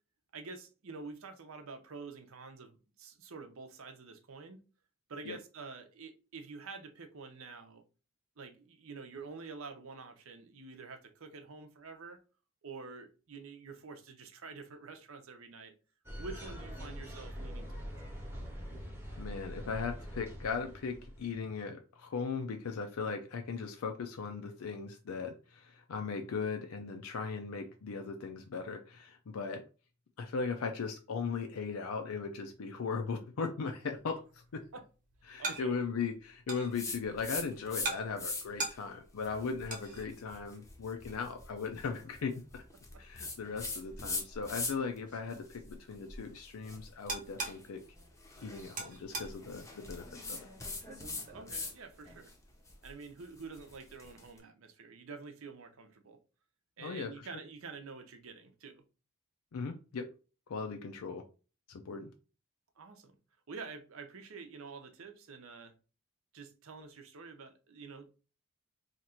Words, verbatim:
I guess, you know, we've talked a lot about pros and cons of s- sort of both sides of this coin, but I Yep. guess uh, I if you had to pick one now, like, you know, you're only allowed one option. You either have to cook at home forever, or you need, you're forced to just try different restaurants every night. Which one do you find yourself leaning towards? Man, if I have to pick, gotta pick eating at home because I feel like I can just focus on the things that I make good and then try and make the other things better. But I feel like if I just only ate out, it would just be horrible for my health. It Okay. wouldn't be it wouldn't be too good. Like I'd enjoy it. I'd have a great time, but I wouldn't have a great time working out. I wouldn't have a great time the rest of the time. So I feel like if I had to pick between the two extremes, I would definitely pick eating at home just because of the, the benefits of Okay, it. yeah, for sure. And I mean, who who doesn't like their own home atmosphere? You definitely feel more comfortable, and, Oh yeah, and you for kind sure. of you kind of know what you're getting too. Hmm. Yep. Quality control. It's important. Awesome. Well, yeah, I, I appreciate you know all the tips and uh, just telling us your story about you know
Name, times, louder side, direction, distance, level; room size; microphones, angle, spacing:
voice 1, 0.3-4.6 5.1-7.8 8.4-12.2 12.6-15.7 16.1-18.0 34.7-34.8 35.4-35.7 51.3-52.3 52.8-56.2 56.8-58.8 62.8-63.1 63.5-65.7 66.3-68.1, right 4 dB, 70° right, 0.7 m, -48 dB
sound 1, 16.1-21.4, equal, 10° right, 0.9 m, -44 dB
voice 2, 19.2-29.6 30.2-34.6 35.3-42.6 43.0-47.8 48.4-50.5 56.8-57.4 59.5-60.1 60.5-61.2 61.7-62.1, left 5 dB, 85° left, 0.5 m, -38 dB
sound 2, 33.9-52.5, right 3 dB, 40° right, 0.9 m, -46 dB
sound 3, 36.7-37.9 38.2-38.7 39.2-45.0 45.3-51.7 52.0-54.2, left 3 dB, 15° left, 0.6 m, -42 dB
2.9 x 2.4 x 4.2 m
head